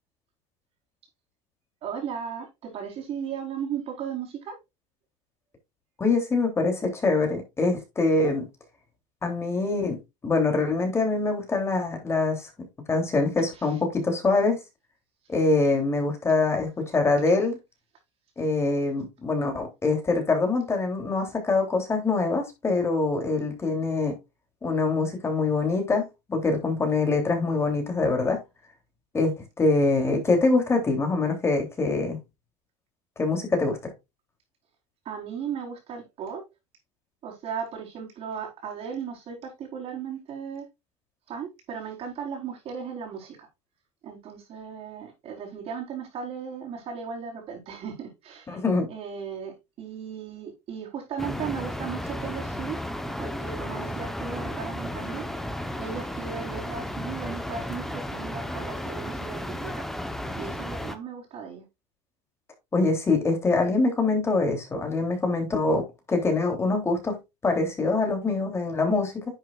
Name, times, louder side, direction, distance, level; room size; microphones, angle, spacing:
voice 1, 1.8-4.6 13.5-13.8 35.0-36.4 37.2-40.7 41.3-43.5 44.0-48.6 48.9-52.8 53.2-55.3 55.8-59.9 60.4-61.6, right 7 dB, 40° right, 4.4 m, -36 dB
voice 2, 6.0-8.5 9.2-10.0 10.2-12.5 12.9-14.6 15.3-17.6 18.4-24.1 24.6-28.4 29.1-32.2 33.2-33.8 48.5-48.9 62.7-67.2 67.4-69.2, left 3 dB, 20° left, 3.4 m, -24 dB
sound 1, 51.2-61.0, left 1 dB, ahead, 1.0 m, -33 dB
10.5 x 7.7 x 2.5 m
cardioid pair, 140°, 15 cm